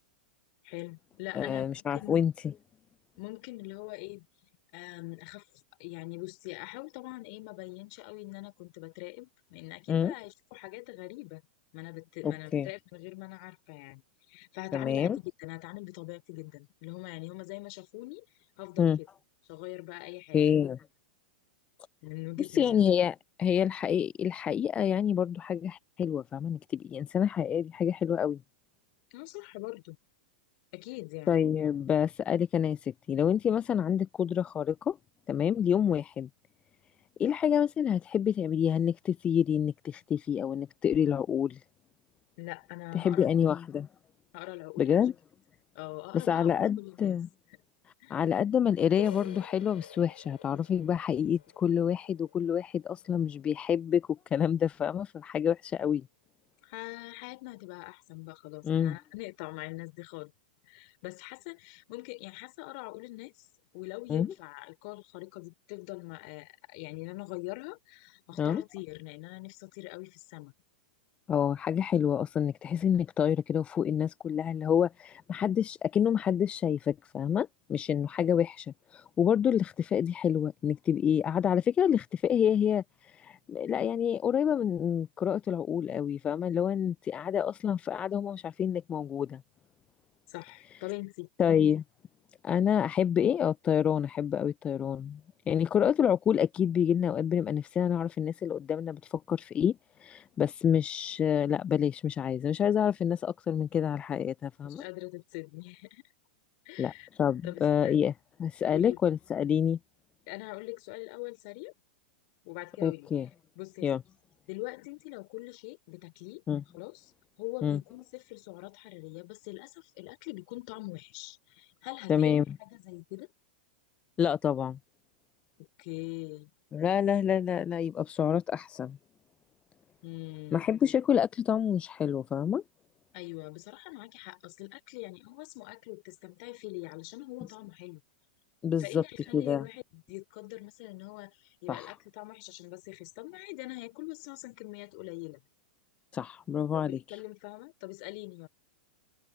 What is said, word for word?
حلو. لأ أنا آآ مش عارفة ممكن وأنتِ؟ ممكن اللي هو إيه، آمم أخاف يعني بُصّي، أحاول طبعًا إيه ما أبيّنش أوي إن أنا كنت باتراقب، لإن أكيد إمم، بقى هيشوفوا حاجات غريبة، ما أنا بت ما أنا أوكي، باتراقب من غير ما أنا عارفة يعني. فهاتعامل عادي تمام، جدًا، هاتعامل بطبيعتي جدًا، اللي هُم يعني هُم زي ما شافوني هافضل إمم، كده، مش هاغيّر بقى أي حاجة أوكي. من وجهة بُصّي نظري. يعني هي هي الحقيق الحقيقة يعني برضه حاجة حلوة فاهمة، إنِّك تبقي إنسانة حقيقية دي حاجة حلوة أوي. آه صح برضه، أكيد يعني. طيب باسألِك أنا يا ستي، لو أنتِ مثلًا عندِك قدرة خارقة تمام، ليوم واحد، إيه الحاجة مثلًا اللي هتحبي تعمليها؟ إنِّك تطيري، إنِّك تختفي، أو إنِّك تقري العقول؟ لأ أنا هاقرا تحبي أنهي العقول، واحدة؟ هاقرا العقول بجد؟ أكيد. آه، أقرا بس بقى على عقول كل قد الناس. على قد ما القراية برضه حلوة بس وحشة، هتعرفي بقى حقيقة كل واحد، وكل واحد أصلًا مش بيحبِك والكلام ده فاهمة، فحاجة وحشة أوي. ح حياتنا هتبقى أحسن بقى خلاص، إمم، إحنا هنقطع مع الناس دي خالص. بس حاسة ممكن يعني حاسة أقرا عقول الناس، ولو إمم، ينفع القوة الخارقة دي تفضل مع آه، يعني إن أنا أغيرها، هختار آه، أطير لأن أنا نفسي أطير قوي في السما. آه، حاجة حلوة أصلًا إنِّك تحسي إنِّك طايرة كده وفوق الناس كلّها، اللي هو ما حدش أكنه ما حدش شايفِك فاهمة، مش إنه حاجة وحشة. وبرضه الاختفاء دي حلوة، إنِّك تبقي قاعدة على فكرة الاختفاء هي هي لأ يعني قريبة من قراءة العقول أوي فاهمة، اللي هو أنتِ قاعدة أصلًا في قاعدة هُم مش عارفين إنِّك موجودة. صح، طب انتي؟ طيب أنا أحب إيه؟ آه الطيران، أحب أوي الطيران. يعني قراءة العقول أكيد بييجي لنا أوقات بنبقى نفسنا نعرف الناس اللي قدامنا بتفكر في إيه، بس مش لأ بلاش مش عايزة، مش عايزة أعرف الناس أكتر من كده على حقيقتها مش فاهمة؟ قادرة تتصدمي. لأ، طب طب استني، إيه قولي. هاسألِك والّا تسأليني؟ أنا هقول لك سؤال الأول سريع وبعد كده أقول لك. أوكي، بصي يا يالّا، ستي، دلوقتي انت لو كل شيء بتاكليه إمم، خلاص هو إمم، بيكون صفر سعرات حرارية، بس للأسف الأكل بيكون طعمه وحش، هل هتقبلي تمام. حاجة زي كده؟ لأ طبعًا، اوكي. لا، لا، لا، لا، لا، يبقى بسعرات أحسن. ما امم. أحبش آكل أكل طعمه مش حلو فاهمة؟ ايوه بصراحة معاكي حق، اصل الأكل يعني هو اسمه أكل وبتستمتعي فيه ليه؟ علشان هو طعمه حلو. فايه اللي بالضبط هيخلي كده، الواحد يتقدر مثلا ان هو يبقى صح، الأكل طعمه وحش عشان بس يخس؟ طب ما عادي انا هاكل بس مثلا كميات قليلة. صح، برافو هو عليكِ. بيتكلم فاهمة. طب اسأليني يلا.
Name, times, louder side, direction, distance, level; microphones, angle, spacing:
voice 1, 0.6-1.7 1.9-2.2 3.2-4.3 4.7-5.4 5.8-11.4 11.7-14.0 14.3-18.3 18.6-19.1 19.5-20.4 22.0-22.8 29.1-30.0 30.7-31.4 42.4-43.3 44.3-45.0 45.7-47.2 48.0-48.2 56.6-60.3 60.6-63.3 63.7-70.5 90.3-91.3 104.6-106.0 106.7-107.1 107.4-107.9 108.7-109.0 110.3-111.7 112.4-113.1 113.6-113.9 114.5-116.4 116.7-117.0 117.4-123.3 125.6-126.5 130.0-130.7 133.1-138.0 138.8-145.4 146.7-148.5, left 28 dB, 50° left, 3.8 m, -43 dB
voice 2, 1.3-2.5 9.9-10.1 12.2-12.7 14.7-15.2 18.8-19.0 20.3-20.8 22.4-28.4 31.3-35.0 35.3-36.3 37.2-41.6 42.9-43.9 44.8-45.1 46.1-47.3 48.1-56.0 58.6-59.0 64.1-64.3 68.4-68.6 71.3-89.4 91.4-91.8 92.4-95.2 95.5-104.8 106.8-106.9 107.2-108.1 108.4-109.8 112.8-113.3 113.8-114.0 116.5-116.6 117.6-117.8 122.1-122.4 124.2-124.8 126.7-129.0 130.5-132.6 138.6-139.0 139.3-139.6 141.7-141.9 146.1-147.2, left 8 dB, 25° left, 0.4 m, -28 dB
sound 1, 49.0-54.5, left 10 dB, 75° left, 6.7 m, -49 dB
hypercardioid pair, 105°, 5 cm